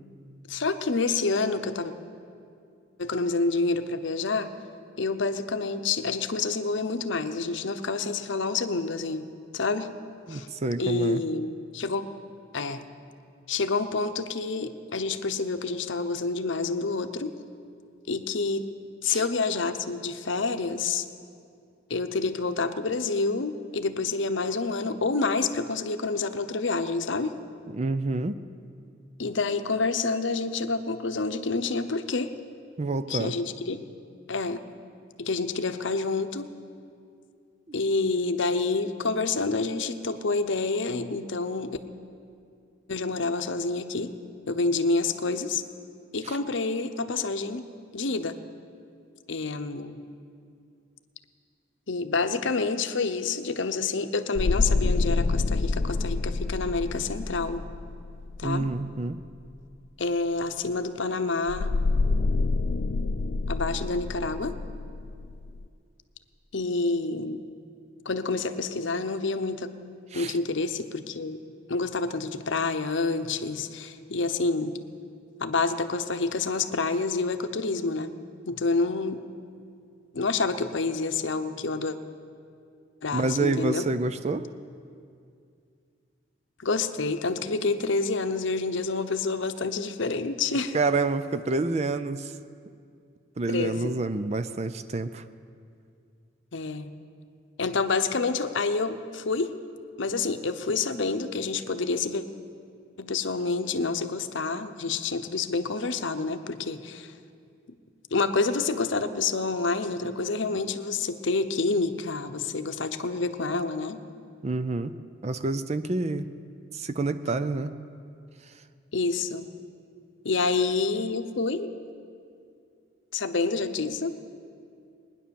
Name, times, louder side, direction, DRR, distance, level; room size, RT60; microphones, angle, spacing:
voice 1, 0.5-1.9 3.0-4.5 5.0-9.3 9.5-9.9 10.3-10.5 10.8-12.1 12.5-12.8 13.5-17.3 18.1-18.7 19.0-21.0 21.9-27.3 29.2-32.3 33.1-33.9 34.3-34.6 35.2-36.5 37.7-41.8 42.9-44.1 44.5-45.6 46.1-47.7 47.9-48.4 49.3-50.0 51.9-57.6 58.4-58.7 60.0-61.7 63.5-64.6 66.5-67.4 68.0-69.7 70.1-71.4 71.7-74.8 75.4-78.1 78.5-79.3 80.1-82.0 83.0-83.9 86.6-90.8 93.5-93.9 96.5-96.9 97.6-99.5 100.0-102.2 103.0-107.1 108.1-114.0 118.9-119.5 120.2-121.7 123.1-124.1, left 3 dB, 65° left, 9 dB, 0.8 m, -28 dB
voice 2, 10.3-11.2 19.1-19.2 27.7-28.4 32.8-33.3 37.7-37.8 46.2-46.4 58.4-59.2 70.1-70.4 83.1-84.5 90.7-92.3 93.4-95.2 114.4-114.9 115.2-116.3 116.7-117.8, right 3 dB, 30° right, 11 dB, 0.5 m, -28 dB
sound 1, 54.4-58.8 61.5-65.6, left 3 dB, 50° left, 0.4 m, -27 dB
20.0 x 10.0 x 7.0 m, 2.4 s
head